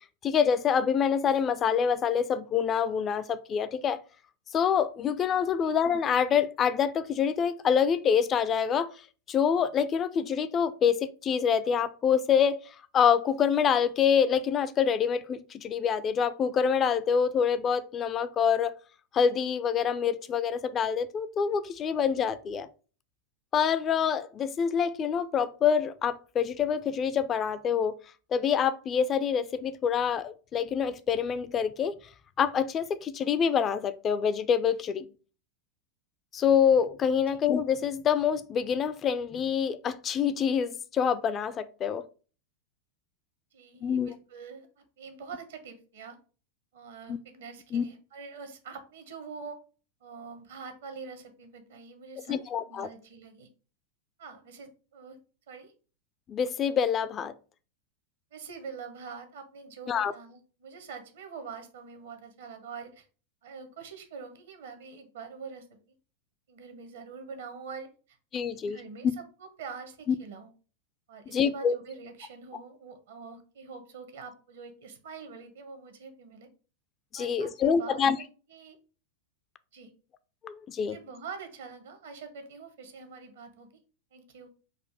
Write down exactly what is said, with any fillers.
ठीक है, जैसे अभी मैंने सारे मसाले-वसाले सब भूना-वूना सब किया, ठीक है? So you can also do that and add it eight that तो खिचड़ी तो एक अलग ही टेस्ट आ जाएगा, जो लाइक यू नो खिचड़ी तो बेसिक चीज़ रहती है, आपको उसे अ, कुकर में डाल के लाइक यू नो आजकल रेडीमेड खि खिचड़ी भी आती है, जो आप कुकर में डालते हो, थोड़े बहुत नमक और हल्दी वगैरह, मिर्च वगैरह सब डाल देते हो, तो वो खिचड़ी बन जाती है। पर this is like you know proper आप वेजिटेबल खिचड़ी जब बनाते हो, तभी आप ये सारी रेसिपी थोड़ा लाइक यू नो एक्सपेरिमेंट करके आप अच्छे से खिचड़ी भी बना सकते हो, वेजिटेबल खिचड़ी। सो कहीं न कहीं this is the most beginner friendly अच्छी चीज़ जो आप बना सकते हो। जी, बिल्कुल, आपने बहुत अच्छा टिप्स दिया अ, बिगनर्स के लिए। और उस आपने जो वो अ, भात वाली रेसिपी बताई, मुझे सच में बहुत बिसिबेला अच्छी लगी। हाँ, वैसे अ, सॉरी? बिसिबेला भात। बिसिबेला भात आपने जो हाँ, बताया, मुझे सच में वो वास्तव में बहुत अच्छा लगा। और अ, कोशिश करूँगी कि मैं भी एक बार वो रेसिपी घर में ज़रूर बनाऊँ और जी, जी। घर में सबको प्यार से खिलाऊँ। और जी, इसके बाद जो भी बिल्कुल। रिएक्शन हो वो अ, कि होप्स हो कि आपको जो एक स्माइल मिली थी वो मुझे भी मिले। जी, और आपसे ज़रूर बात बताना। करके जी, जी। मुझे बहुत अच्छा लगा। आशा करती हूँ फिर से हमारी बात होगी। Thank you.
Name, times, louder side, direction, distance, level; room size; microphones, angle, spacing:
voice 1, 0.2-4.0 4.5-8.9 9.3-18.7 19.1-22.7 23.5-28.0 28.3-31.9 32.4-35.1 36.3-42.0 43.8-44.1 47.1-47.2 47.7-47.8 52.3-52.9 56.3-57.3 59.9-60.1 68.3-68.8 70.1-70.2 71.3-71.8 77.1-78.2 80.4-81.0, left 7 dB, 25° left, 0.3 m, -26 dB
voice 2, 43.5-44.7 45.0-46.2 46.7-49.6 50.0-53.5 54.2-55.2 55.5-55.7 58.3-63.0 63.4-65.7 66.5-68.2 68.5-69.1 69.6-70.5 71.1-76.5 77.1-78.8 79.7-79.9 80.8-83.7 84.1-84.5, right 5 dB, 60° right, 0.9 m, -45 dB
4.2 x 2.6 x 4.7 m
figure-of-eight pair, 90°, 0 cm